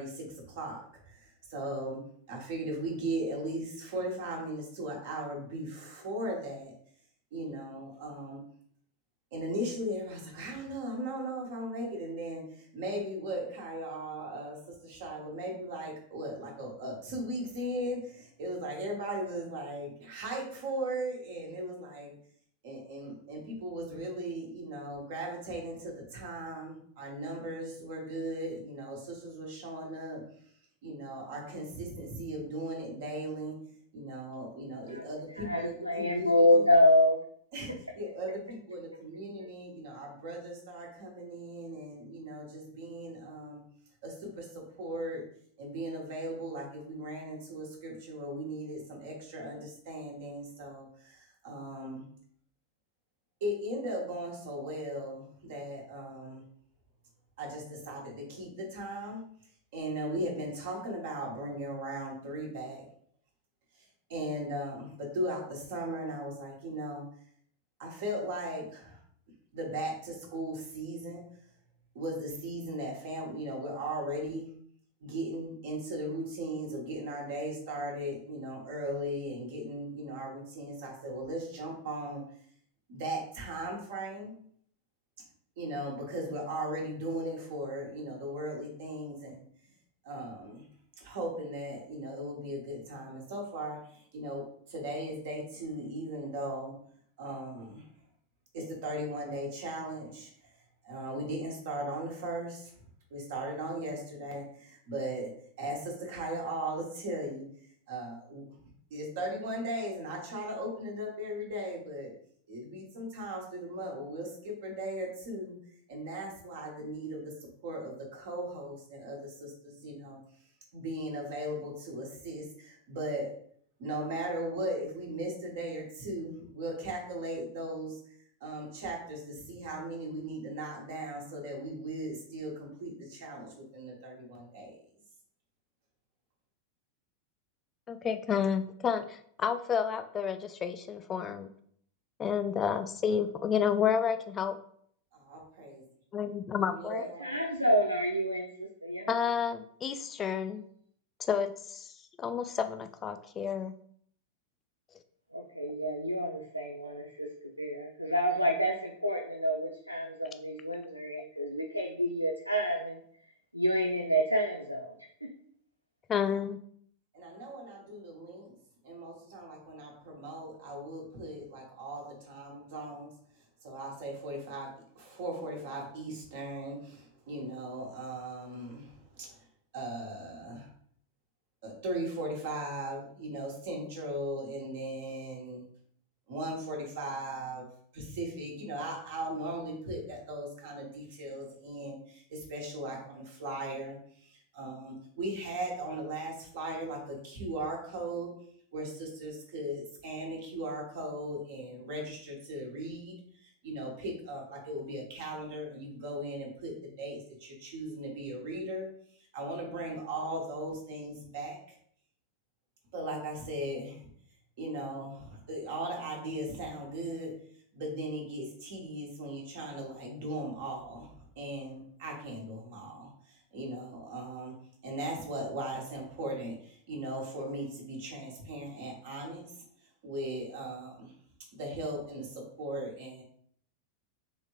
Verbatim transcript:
six o'clock. So I figured if we get at least forty-five minutes to an hour before that, you know, um, and initially everybody's like, I don't know, I don't know if I'm gonna make it. And then maybe what Kaya, uh, Sister Shy, but maybe like, what, like a, a two weeks in, it was like everybody was like hyped for it. And it was like, and, and, and people was really, you know, gravitating to the time. Our numbers were good, you know, sisters were showing up, you know, our consistency of doing it daily, you know, you know, other people in the community. Yeah, other people in the community, you know, our brothers start coming in and, you know, just being um, a super support and being available. Like if we ran into a scripture or we needed some extra understanding. So um, it ended up going so well that um, I just decided to keep the time. And uh, we had been talking about bringing round three back. And, um, but throughout the summer, and I was like, you know, I felt like the back to school season was the season that family, you know, we're already getting into the routines of getting our day started, you know, early and getting, you know, our routines. So I said, well, let's jump on that time frame, you know, because we're already doing it for, you know, the worldly things and um, hoping that, you know, it will be a good time. And so far, you know, today is day two, even though um, it's the thirty-one day challenge. Uh, we didn't start on the first. We started on yesterday. But as Sister Kaya always tell you, uh, it's thirty-one days, and I try to open it up every day, but it'll be some times through the month where we'll skip a day or two. And that's why the need of the support of the co-hosts and other sisters, you know, being available to assist. But no matter what, if we missed a day or two, we'll calculate those um, chapters to see how many we need to knock down so that we will still complete the challenge within the thirty-one days. Okay, Con. Con. I'll fill out the registration form and uh, see, you know, wherever I can help. All praise. Come up for it. What time zone are you in, Sister? Yeah. Uh, Eastern, so it's almost seven o'clock here. Okay, yeah, you're on the same one as Sister Vera, because I was like, that's important to know which time zone these women are in, because we can't give you a time and you ain't in that time zone. Time. And I know when I do the links, and most of the time, like when I promote, I would put like all the time zones. So I'll say forty-five, four forty-five Eastern, you know, um, uh, three forty-five, you know, Central, and then one forty-five Pacific. You know, I, I'll normally put that those kind of details in, especially like on the flyer. Um, we had on the last flyer like a Q R code where sisters could scan the Q R code and register to read, you know, pick up, like it would be a calendar and you can go in and put the dates that you're choosing to be a reader. I want to bring all those things back. But like I said, you know, all the ideas sound good, but then it gets tedious when you're trying to like do them all, and I can't do them all, you know, um, and that's what why it's important, you know, for me to be transparent and honest with um, the help and the support and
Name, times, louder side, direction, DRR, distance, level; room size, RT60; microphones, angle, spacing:
voice 1, 0.0-2.0 2.3-6.7 7.3-8.4 9.3-22.1 22.6-30.2 30.8-33.6 33.9-36.6 37.5-43.6 44.0-45.2 45.6-52.0 53.4-56.4 57.4-59.2 59.7-62.9 63.8-67.0 67.8-69.0 69.5-71.2 71.9-74.5 75.0-82.2 82.9-84.3 85.6-89.4 90.0-90.6 91.0-96.7 97.2-97.9 98.5-100.5 100.8-102.7 103.1-107.5 107.9-112.1 112.5-115.5 115.9-120.2 120.7-123.3 123.8-128.0 128.4-134.8 145.1-145.8 146.6-147.3 166.3-166.4 167.1-168.6 168.8-173.1 173.6-179.4 179.7-180.7 181.6-185.7 186.3-187.7 187.9-198.3 198.7-203.2 203.4-208.9 209.2-211.6 212.9-214.1 214.6-217.3 217.7-224.5 224.8-229.5 230.0-231.1 231.5-233.2, right 1 dB, 55° right, 0 dB, 1.3 m, -38 dB
voice 2, 35.4-37.2 146.9-149.3 155.3-163.0 163.5-165.0 165.2-165.3, equal, 90° right, 3 dB, 0.4 m, -28 dB
voice 3, 137.9-141.5 142.2-144.6 146.1-147.0 149.1-150.6 151.2-151.9 152.2-153.7 166.1-166.6, left 7 dB, 25° left, 9 dB, 0.4 m, -30 dB
3.7 x 3.5 x 3.1 m, 0.62 s
figure-of-eight pair, 90°, 0 cm